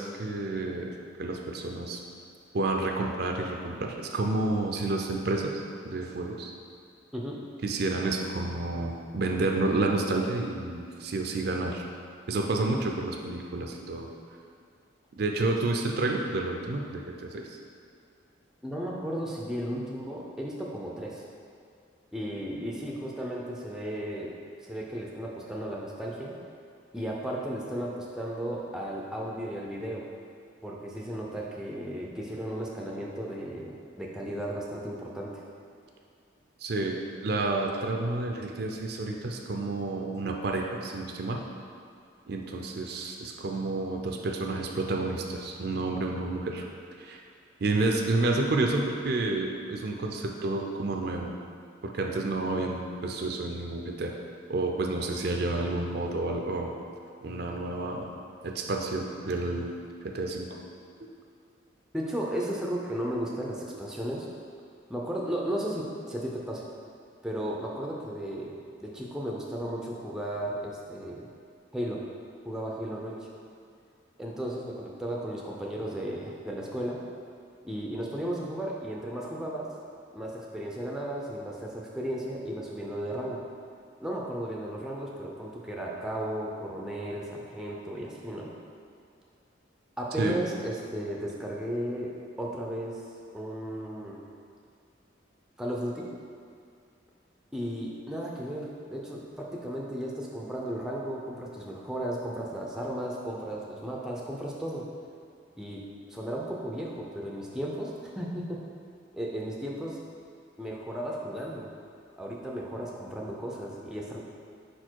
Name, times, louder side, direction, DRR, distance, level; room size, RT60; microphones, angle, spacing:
voice 1, 0.0-2.0 2.5-6.5 7.6-11.8 12.3-14.1 15.2-17.6 36.6-41.4 42.3-46.7 47.0-47.2 47.6-51.3 51.8-54.1 54.5-56.8 57.2-58.1 58.4-59.7 60.0-60.6 90.2-90.4, right 2 dB, 55° right, 2 dB, 0.5 m, -30 dB
voice 2, 18.6-21.2 22.1-26.4 26.9-30.1 30.6-35.4 61.9-64.3 64.9-66.6 67.2-68.5 68.8-71.3 71.7-72.0 72.4-73.3 74.2-77.0 77.6-79.7 80.1-83.4 84.0-88.5 90.0-93.1 93.3-94.2 95.6-96.1 97.5-104.9 105.6-105.8 106.1-108.7 109.1-110.0 110.6-111.7 112.2-114.2, right 1 dB, 5° right, -3 dB, 0.5 m, -35 dB
4.9 x 4.4 x 4.5 m, 2.3 s
head